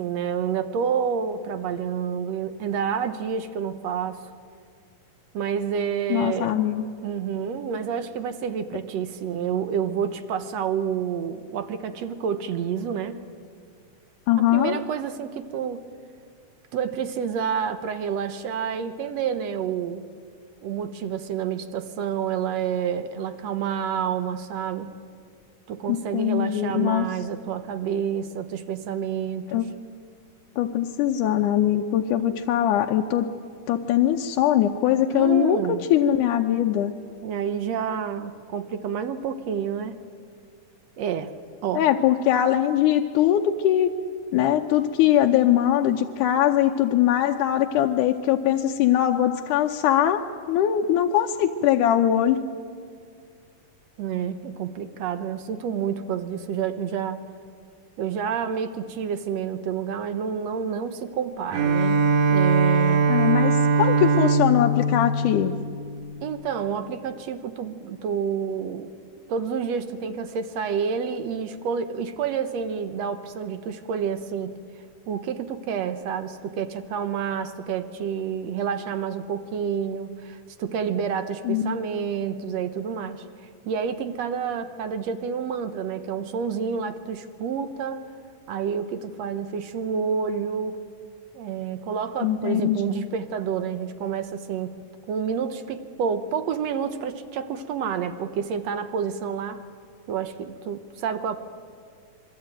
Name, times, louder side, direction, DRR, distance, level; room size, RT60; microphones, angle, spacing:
voice 1, 0.0-4.2 5.3-6.5 7.0-13.2 14.4-15.8 16.7-20.1 20.6-24.9 25.7-29.6 35.1-35.8 37.2-40.0 41.0-41.3 41.6-41.9 54.0-57.2 58.0-63.1 66.2-68.9 69.3-74.6 75.1-83.2 83.7-88.0 88.5-90.8 91.3-94.8 95.1-99.6 100.1-101.4, right 7 dB, 65° right, 10 dB, 1.8 m, -29 dB
voice 2, 6.1-6.9 14.3-14.8 25.9-27.1 29.5-29.7 30.6-33.3 33.7-36.9 41.8-43.9 44.3-52.4 63.1-65.6 81.5-81.8 92.2-93.0, left 11 dB, 75° left, 2 dB, 2.2 m, -21 dB
Bowed string instrument, 61.5-66.2, right 3 dB, 85° right, 3.3 m, -21 dB
26.5 x 23.0 x 9.1 m, 2.2 s
omnidirectional pair, 3.9 m